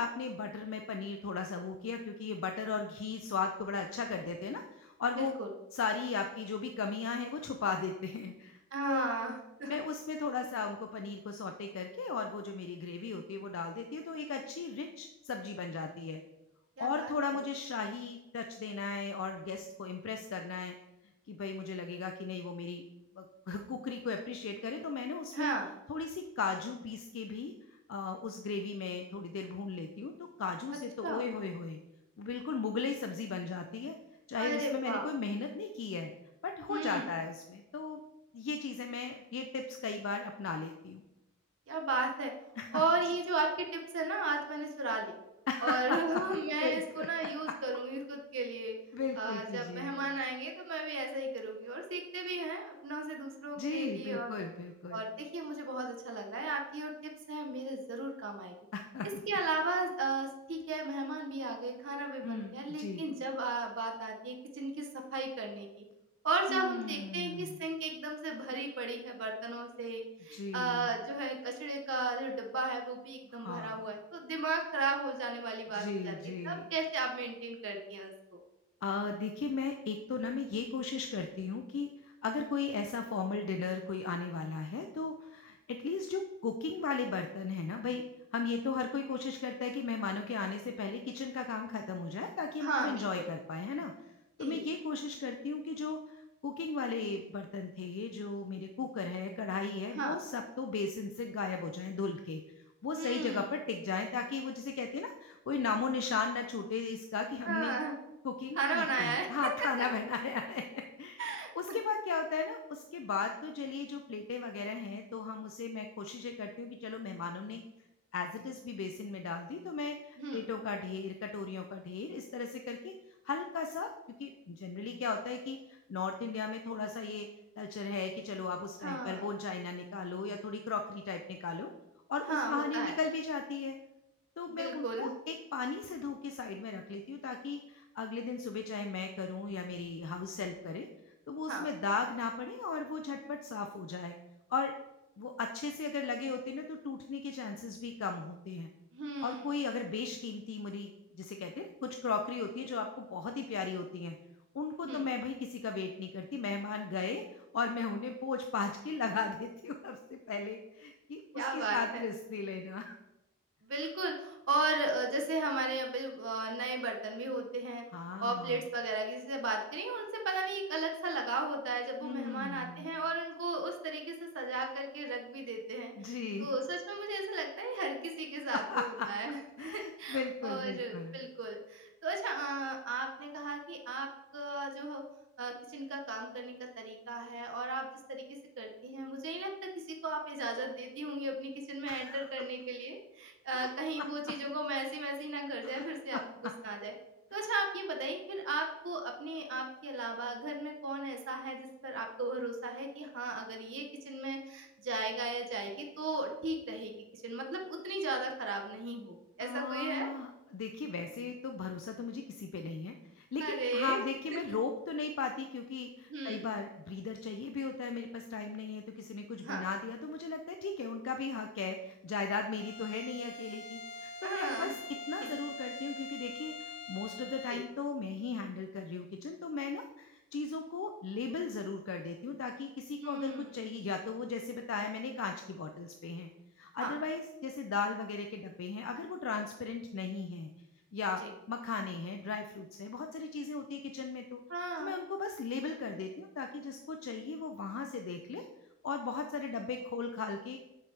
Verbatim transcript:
आपने बटर में पनीर थोड़ा-सा वो किया क्योंकि ये बटर और घी स्वाद को बड़ा अच्छा कर देते हैं ना और वो बिल्कुल। सारी आपकी जो भी कमियाँ हैं वो छुपा देते हैं। हाँ। मैं उसमें थोड़ा-सा उनको पनीर को सौटे करके और वो जो मेरी ग्रेवी होती है वो डाल देती हूँ, तो एक अच्छी रिच सब्ज़ी बन जाती है। क्या और बात थोड़ा है! मुझे शाही टच देना है और गेस्ट को इम्प्रेस करना है कि भई मुझे लगेगा कि नहीं वो मेरी अ, कुकरी को एप्रिशिएट करे, तो मैंने उसमें हाँ, थोड़ी-सी काजू पीस के भी अ, उस ग्रेवी में थोड़ी देर भून लेती हूँ। तो काजू से तो अच्छा। ओए होए होए! बिल्कुल मुगलई सब्ज़ी बन जाती है, चाहे अरे उसमें मैंने कोई वाह! मेहनत नहीं की है, बट हो जाता हुँ। है उसमें। तो ये चीज़ें मैं ये टिप्स कई बार अपना लेती हूँ। क्या बात है! और ये जो आपकी टिप्स है ना आज मैंने चुरा ली और मैं इसको ना यूज़ करूँगी खुद के लिए। बिल्कुल अ, जब कीजिए। मेहमान आएँगे तो मैं भी ऐसा ही करूँगी और सीखते भी हैं अपनों से दूसरों जी, के भी और बिल्कुल, बिल्कुल। और देखिए मुझे बहुत अच्छा लग रहा है आपकी जो टिप्स हैं मेरे ज़रूर काम आएगी। इसके अलावा अ, ठीक है मेहमान भी आ गए, खाना भी बन गया हुँ, जी। लेकिन जब अ, बात आती है किचन की सफाई करने की और जब हम देखते हैं कि हुँ, सिंक एकदम से भरी पड़ी है बर्तनों से जी। अ, जो है कचड़े का जो डिब्बा है वो भी एकदम भरा हाँ। हुआ है, तो दिमाग खराब हो जाने वाली बात जी, हो जाती है, जी। तब कैसे आप मेंटेन करती हैं उसको? अ, देखिए मैं एक तो ना मैं ये कोशिश करती हूँ कि अगर कोई ऐसा फॉर्मल डिनर कोई आने वाला है तो एटलीस्ट जो कुकिंग वाले बर्तन हैं ना भई हम ये तो हर कोई कोशिश करता है कि मेहमानों के आने से पहले किचन का काम खत्म हो जाए ताकि हम उसको हाँ, एन्जॉय बिल्कुल। कर पाएँ, है ना? तो मैं जी। ये कोशिश करती हूँ कि जो कुकिंग वाले बर्तन थे, जो मेरे कुकर है, कढ़ाई है, वो हाँ। सब तो बेसिन से गायब हो जाएँ धुल के। वो सही जगह हुँ। पर टिक जाएँ ताकि वो जिसे कहते हैं ना कोई नामो-निशान ना छूटे इसका कि हमने हाँ, कुकिंग खाना की बनाया थी। है। हाँ, खाना बनाया है। उसके बाद क्या होता है ना, उसके बाद तो चलिए जो प्लेटें वग़ैरह हैं, तो हम उसे मैं कोशिश ये करती हूँ कि चलो मेहमानों ने एज़ इट इज़ भी बेसिन में डाल दी, तो मैं हुँ, प्लेटों का ढेर, कटोरियों का ढेर इस तरह से करके हल्का-सा क्योंकि जनरली क्या होता है कि नॉर्थ इंडिया में थोड़ा-सा ये कल्चर है कि चलो आप उस टाइम पर हाँ। बोन चाइना निकालो या थोड़ी क्रॉकरी टाइप निकालो और उस हाँ, बहाने होता है। निकल भी जाती है। तो मैं बिल्कुल। उनको एक पानी से धो के साइड में रख लेती हूँ ताकि अगले दिन सुबह चाहे मैं करूँ या मेरी हाउस हेल्प करे, तो वो हाँ। उसमें दाग ना पड़े और वो झटपट साफ हो जाए। और वो अच्छे से अगर लगे होते हैं ना तो टूटने के चांसेस भी कम होते हैं। और हुँ। कोई अगर बेशकीमती मेरी जिसे कहते हैं कुछ क्रॉकरी होती है जो आपको बहुत ही प्यारी होती हैं, उनको तो हुँ। मैं भई किसी का वेट नहीं करती, मेहमान गए और मैं उन्हें पोंछ-पाछ के लगा देती हूँ सबसे पहले कि क्या उसके बात साथ है! रिस्क नहीं लेना। बिल्कुल और अ, जैसे हमारे यहाँ पे अ, नए बर्तन भी होते हैं और प्लेट्स हाँ। वगैरह की जैसे बात करें उनसे पता नहीं एक अलग-सा लगाव होता है जब वो मेहमान आते हैं हुँ। और उनको उस तरीके से सजा कर के रख भी देते हैं। जी। तो सच में मुझे ऐसा लगता है हर किसी के साथ में होता है। बिल्कुल, और बिल्कुल। बिल्कुल, तो अच्छा अ, आपने कहा कि आपका जो अ, किचन का काम करने का तरीका है और आप जिस तरीके से करती हैं, मुझे नहीं लगता किसी को आप इजाज़त देती होंगी अपनी किचन में एंटर करने के लिए। अ, कहीं वो चीज़ों को मैसी-मैसी ना कर जाए, फिर से आपको गुस्सा आ जाए। तो अच्छा आप ये बताइए फिर आपको अपने आप के अलावा घर में कौन ऐसा है जिस पर आपको भरोसा है कि हाँ, अगर ये किचन में जाएगा या जाएगी तो ठीक रहेगी किचन मतलब उतनी ज़्यादा खराब नहीं होगी, ऐसा कोई है? अ, देखिए वैसे तो भरोसा तो मुझे किसी पे नहीं है। लेकिन अरे! हाँ, देखिए मैं रोक तो नहीं पाती क्योंकि कई हुँ, बार ब्रीदर चाहिए भी होता है, मेरे पास टाइम नहीं है तो किसी ने कुछ हाँ, बना दिया तो मुझे लगता है ठीक है, उनका भी हक है, जायदाद मेरी तो है नहीं अकेले की। तो मैं हाँ। बस इतना ज़रूर करती हूँ क्योंकि देखिए most of the ji, time तो मैं ही हैंडल कर रही हूँ किचन, तो मैं ना चीज़ों को लेबल ज़रूर कर देती हूँ ताकि किसी को अगर कुछ हुँ, चाहिए या तो वो जैसे बताया मैंने काँच की बॉटल्स पे हैं हाँ, अदरवाइज़ जैसे दाल वगैरह के डब्बे हैं, अगर वो ट्रांसपेरेंट नहीं हैं या जी, मखाने हैं, ड्राई फ्रूट्स हैं, बहुत सारी चीज़ें होती हैं किचन में तो, तो हाँ, मैं उनको बस लेबल कर देती हूँ ताकि जिसको चाहिए वो वहाँ से देख ले और बहुत सारे डब्बे खोल-खाल के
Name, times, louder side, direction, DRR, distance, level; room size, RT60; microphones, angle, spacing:
voice 1, 0.0-5.3 5.7-8.6 8.9-9.1 9.7-16.2 16.8-20.7 21.3-22.8 23.2-25.5 25.9-27.5 27.9-30.1 30.4-31.8 32.2-34.0 34.3-36.1 36.4-38.0 38.3-41.0 42.6-42.8 45.5-47.3 48.9-50.0 53.6-55.0 58.7-59.2 62.2-63.0 66.5-67.6 70.3-70.9 73.4-73.8 75.7-76.7 78.8-88.0 88.3-93.9 94.4-102.4 102.8-107.7 108.2-111.2 111.6-117.6 118.1-122.9 123.2-123.9 124.2-127.3 127.6-131.7 132.1-133.8 134.4-140.9 141.3-144.1 144.5-144.7 145.2-148.7 149.2-154.2 154.5-162.9 167.9-168.6 172.0-172.9 176.0-176.5 178.5-179.1 179.6-181.2 191.9-192.3 193.5-193.7 194.0-194.1 195.6-195.8 196.1-196.5 197.3-197.4 209.4-224.8 225.1-226.5 226.9-236.3 236.6-240.5 240.9-244.4 244.8-248.5 248.8-250.6, left 5 dB, 80° left, 6 dB, 0.4 m, -37 dB
voice 2, 5.1-5.5 8.7-9.8 16.8-17.1 25.3-25.7 31.0-31.2 34.4-35.0 36.7-37.1 41.7-42.3 42.7-45.1 45.6-48.8 49.2-54.3 54.9-58.5 59.3-65.7 66.2-76.1 76.4-78.4 92.6-93.2 94.4-94.6 99.9-100.2 102.9-103.4 107.5-107.9 108.6-109.3 109.6-109.8 111.2-111.8 120.2-120.4 128.8-129.3 132.2-132.9 134.5-135.2 141.5-141.7 148.9-149.4 154.9-155.0 161.3-162.0 163.6-167.8 168.2-185.0 185.4-188.2 188.6-196.2 196.6-196.9 197.3-210.1 213.4-214.0 214.3-214.6 216.1-216.4 219.4-219.6 224.2-224.7 225.2-225.3 227.5-227.6 233.0-233.5 236.8-237.0 241.2-241.3 244.5-244.9, right 2 dB, 75° right, 3 dB, 0.7 m, -36 dB
Bowed string instrument, 222.5-227.8, left 3 dB, 35° left, 0.6 m, -44 dB
6.7 x 4.6 x 3.2 m, 0.92 s
head